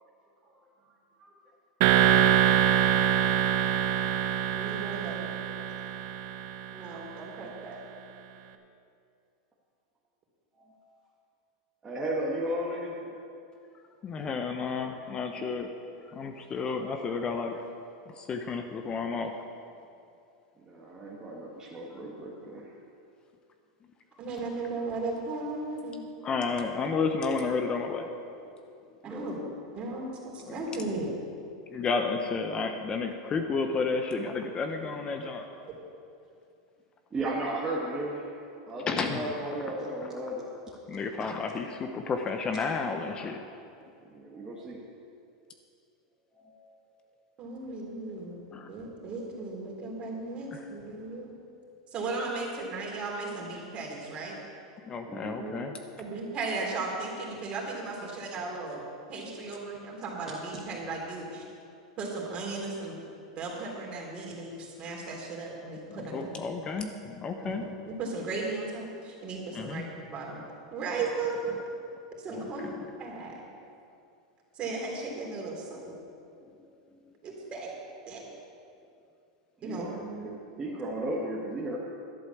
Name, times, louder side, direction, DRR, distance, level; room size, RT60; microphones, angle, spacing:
sound 1, 1.8-6.7, right 10 dB, 60° right, 0.9 m, -24 dB
voice 1, 4.6-5.3 6.7-7.8 14.2-14.3 24.2-26.0 29.0-29.4 29.7-31.1 47.4-48.4 48.7-51.3 51.9-54.4 56.0-58.8 59.1-61.4 62.0-63.0 63.4-66.2 67.4-69.9 70.1-70.4 70.7-71.5 72.2-73.4 74.5-76.0 77.2-77.7 78.1-78.3 79.6-79.9, right 3 dB, 35° right, -1 dB, 3.4 m, -36 dB
voice 2, 11.8-13.2 18.1-18.3 20.6-22.7 29.0-29.5 37.1-40.5 44.0-44.8 46.3-46.6 55.1-56.0 79.6-81.8, right 1 dB, 20° right, -5 dB, 1.7 m, -35 dB
voice 3, 14.0-15.7 16.1-17.7 18.1-19.3 26.2-28.1 30.4-30.6 31.7-35.5 38.9-39.2 40.9-43.5 48.5-48.7 50.5-50.6 54.8-55.8 66.1-67.6 69.5-69.8 72.3-72.7, left 4 dB, 30° left, 5 dB, 0.8 m, -31 dB
11.5 x 8.0 x 7.2 m, 2.5 s
hypercardioid pair, 115°, 3 cm